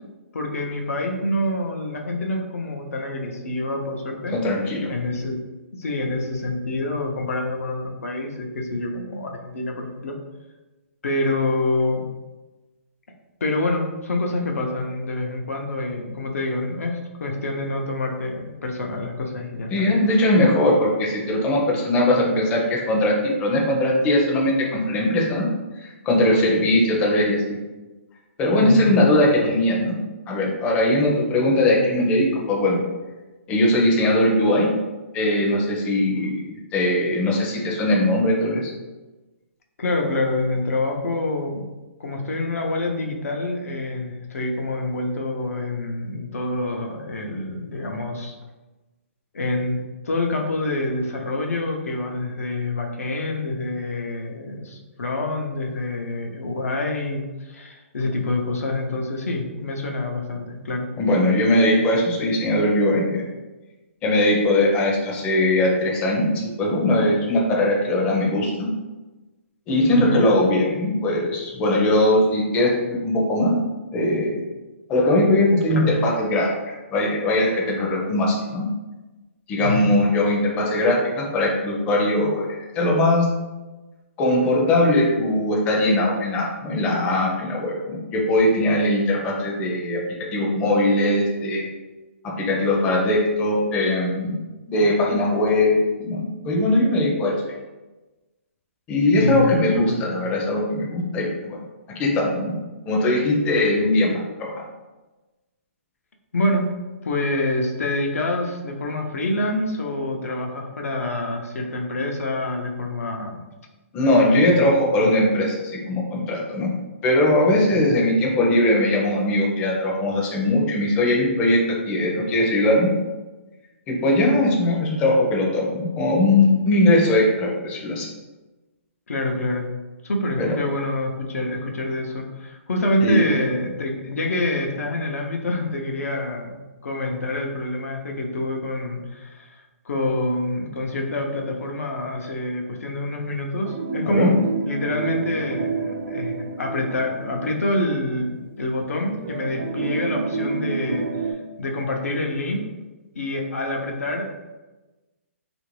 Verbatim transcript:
Porque en mi país no, la gente no es como tan agresiva, por suerte, Está tranquilo. en ese, sí, en ese sentido, comparando con otros países, qué sé yo, como Argentina, por ejemplo. Pero, pero bueno, son cosas que pasan de vez en cuando y como te digo, es cuestión de no tomarte personal las cosas y ya Sí, está. eh, de hecho es mejor, porque si te lo tomas personal vas a pensar que es contra ti, pero no es contra ti, es solamente contra la empresa, ¿no? Contra el servicio, tal vez, y así. Pero bueno, esa era Ujú. una duda que tenía, ¿no? A ver, ahora yendo a tu pregunta de a qué me dedico, pues bueno, eh, yo soy diseñador U I, eh, no sé si te, no sé si te suena el nombre, tal vez. Claro, claro, en el trabajo, como estoy en una wallet digital, eh, estoy como envuelto en todo el, digamos, en todo el campo de desarrollo que va desde backend, desde front, desde U I, ese tipo de cosas. Entonces sí, me suena bastante, claro. Bueno, yo me dedico a eso, soy diseñador U I, eh, ya me dedico de- a esto hace ya tres años y pues bueno, es una carrera que la verdad me gusta y siento que Ujú. lo hago bien, ¿no? Pues bueno, yo si quieres te explico un poco más. Eh, a lo que me dedico yo es hacer Claro. interfaces gráficas, vaya, vaya que te lo resumo así, ¿no? Ujú. Digamos, yo hago interfaces gráficas para que el usuario eh, sea lo más confortable su estadía en la, en la, ¿no? en la app, en la web, ¿no? Yo puedo diseñarle interfaces de aplicativos móviles, de aplicativos para desktop, em, de páginas web, ¿no? Pues bueno, yo me dedico a eso ya. Y es algo que me Entiendo. gusta, la verdad, es algo que me gusta y pues bueno, aquí estamos, ¿no? Como tú dijiste, un día más trabajando. Bueno, pues ¿te dedicas de forma freelance o trabajas para cierta empresa de forma No, yo ya trabajo para una empresa así como contrato, ¿no? Pero a veces en mi tiempo libre me llama un amigo que ya trabajamos hace mucho y me dice, oye, hay un proyecto aquí, ¿eh? ¿No quieres ayudarme? Y pues ya es un, es un trabajo que lo tomo, ¿no? Como un, un ingreso extra, por decirlo así. Claro, claro. Súper, Pero, qué bueno escuchar, escuchar de eso. y Justamente, te- ya que estás en el ámbito, te quería comentar el problema este que tuve con, con, con cierta plataforma hace cuestión de unos minutos. Es a ver, como literalmente eh, apretar, aprieto el, el botón que me despliega la opción de, de compartir el link y al apretar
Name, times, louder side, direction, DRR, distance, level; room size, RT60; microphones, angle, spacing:
voice 1, 0.3-4.4 4.9-5.4 5.7-10.2 11.0-12.0 13.4-19.8 28.5-28.9 29.2-29.5 39.8-41.7 42.0-48.3 49.3-60.9 69.9-70.2 75.7-75.9 79.6-79.9 99.2-100.0 106.3-106.8 107.0-113.4 114.3-114.7 115.0-115.1 117.7-118.0 129.1-129.7 130.0-144.3 144.7-152.7 153.1-154.3, left 2 dB, 90° left, 2 dB, 0.6 m, -26 dB
voice 2, 4.3-4.9 19.7-25.5 26.1-27.6 28.4-30.0 30.3-32.8 33.5-34.7 35.1-38.7 61.0-63.2 64.0-68.7 69.7-72.7 73.0-73.6 73.9-74.4 74.9-76.5 76.9-78.7 79.5-82.5 82.8-83.3 84.2-91.7 92.2-94.3 94.7-97.6 98.9-101.6 102.0-102.6 102.9-104.6 113.9-116.8 117.0-121.6 121.9-122.9 123.9-128.1 130.4-130.6 133.0-133.3 144.1-144.3, left 1 dB, 15° left, -3 dB, 0.4 m, -20 dB
sound 1, 143.6-148.0 148.4-148.5 149.2-151.3, right 4 dB, 45° right, 0.4 m, -28 dB
2.9 x 2.5 x 3.1 m, 1.1 s
hypercardioid pair, 160°, 8 cm